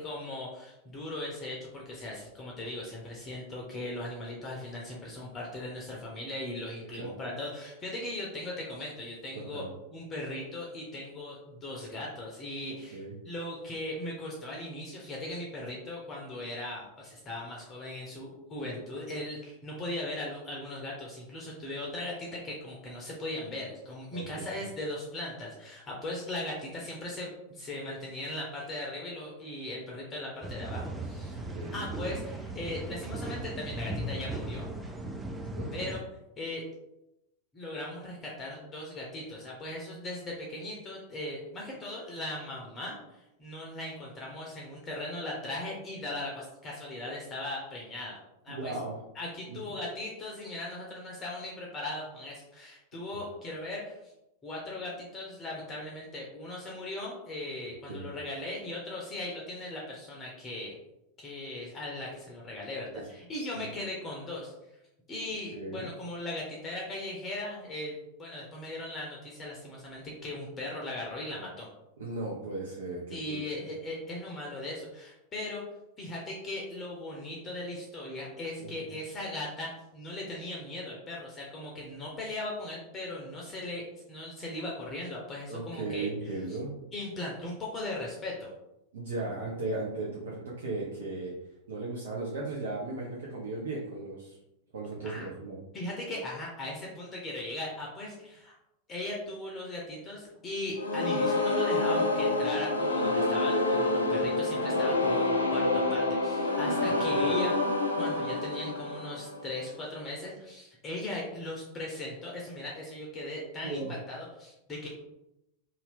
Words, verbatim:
como duro ese hecho porque se hace, como te digo, siempre siento que los animalitos al final siempre son parte de nuestra familia y los incluimos para todo. Fíjate que yo tengo, te comento, yo tengo Total. un perrito y tengo dos gatos y Sí, lo que me costó al inicio, fíjate que mi perrito cuando era, o sea, estaba más joven en su juventud, él no podía ver a algunos gatos, incluso tuve otra gatita que como que no se podían ver. Como mi ok. casa es de dos plantas. Ah, pues la gatita siempre se, se mantenía en la parte de arriba y, lo- y el perrito en la parte de abajo. Sí, Ah, pues, eh, lastimosamente también la gatita ya murió, pero eh, logramos rescatar dos gatitos. Ah, pues esos desde pequeñitos, eh, más que todo la mamá nos la encontramos en un terreno, la traje y dada la cas- casualidad estaba preñada. Ah, pues wow. aquí tuvo gatitos y mira, nosotros no estábamos ni preparados con eso. Tuvo, quiero ver, cuatro gatitos, lamentablemente uno se murió eh, cuando lo Sí, regalé y otro sí, ahí lo tiene la persona que, que a la que se lo regalé, ¿verdad? pues, Y yo me ajá, quedé con dos. ok. Y bueno, como la gatita era callejera, eh, bueno, después me dieron la noticia lastimosamente que un perro la agarró y la mató. No puede ser, qué Y triste. e- e- es lo malo de eso. Pero fíjate que lo bonito de la historia es que Ujú. esa gata no le tenía miedo al perro, o sea, como que no peleaba con él, pero no se le, no se le iba corriendo. Pues eso Ok, como que entiendo. implantó un poco de respeto. Ya, ante, ante tu perrito que, que no le gustaban los gatos, ya me imagino que conviven bien con los, con los otros Ah, perros, ¿no? fíjate que ajá, a ese punto quiero llegar. Ah, pues ella tuvo los gatitos y al inicio no lo dejábamos que entrara como donde estaban los perritos, siempre estaba como en un cuarto aparte. Hasta que ella, cuando ya tenían como unos tres cuatro meses, ella los presentó. Eso, mira, eso yo quedé tan Mm. impactado de que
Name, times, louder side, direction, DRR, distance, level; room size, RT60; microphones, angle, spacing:
voice 1, 0.0-9.6 9.9-34.7 35.7-36.0 36.4-36.6 37.5-48.2 48.4-48.7 49.1-54.1 54.4-60.7 61.2-64.5 65.1-71.7 73.1-75.6 76.0-86.6 86.9-88.5 95.0-95.3 95.7-98.5 98.9-107.6 108.0-113.8 114.1-114.9, left 1 dB, 20° left, -2 dB, 0.7 m, -38 dB
voice 2, 6.8-7.1 9.4-9.7 12.9-13.1 24.1-24.7 31.5-31.8 35.5-35.9 48.5-49.0 49.5-49.7 57.9-58.1 62.9-63.1 63.4-63.7 65.5-65.9 72.0-73.4 78.6-78.7 85.5-86.7 88.9-91.3 91.7-94.4 94.7-95.6 107.1-107.3 113.6-113.9, right 2 dB, 65° right, -4 dB, 0.6 m, -37 dB
sound 1, 30.4-36.0, right 2 dB, 10° right, 0.3 m, -37 dB
sound 2, 100.8-109.6, left 2 dB, 80° left, 0.4 m, -27 dB
2.7 x 2.4 x 3.4 m, 0.89 s
figure-of-eight pair, 90°, 0 cm